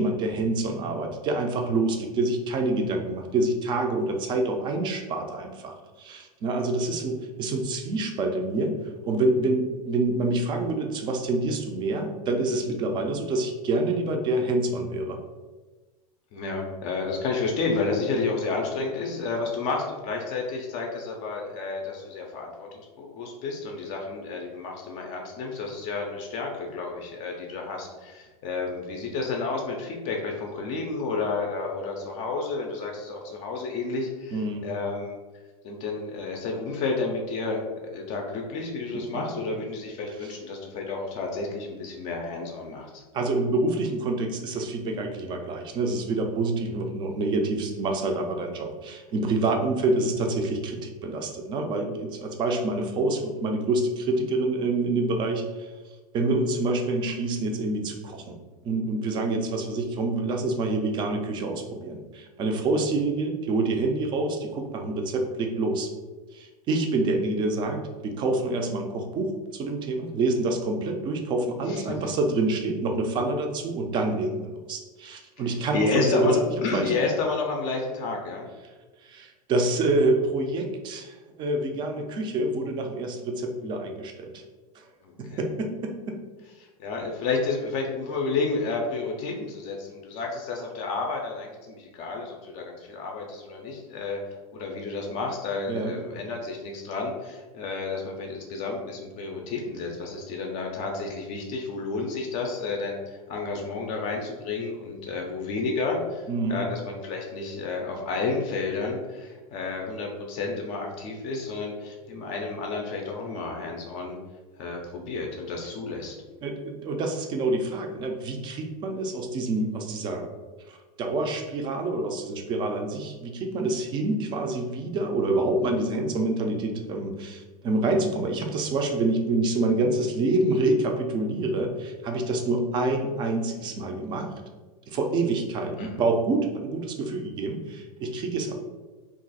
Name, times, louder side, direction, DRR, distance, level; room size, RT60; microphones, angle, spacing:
voice 1, 0.0-8.8 9.1-15.2 34.3-34.7 38.9-39.1 40.2-40.3 43.1-55.7 56.1-58.3 58.6-65.9 66.3-76.4 76.7-76.9 79.0-84.4 84.8-84.9 85.2-86.2 95.7-95.9 106.3-106.6 116.4-120.3 120.7-134.3 134.9-138.5, right 2 dB, 25° right, 4 dB, 0.4 m, -27 dB
voice 2, 16.3-22.7 23.0-35.2 35.6-37.6 37.9-43.0 71.7-72.1 75.7-78.5 85.0-85.4 86.8-94.2 94.5-114.2 114.6-116.1 135.8-135.9, left 3 dB, 35° left, 1 dB, 0.4 m, -31 dB
2.4 x 2.3 x 3.9 m, 1.3 s
supercardioid pair, 140°, 20 cm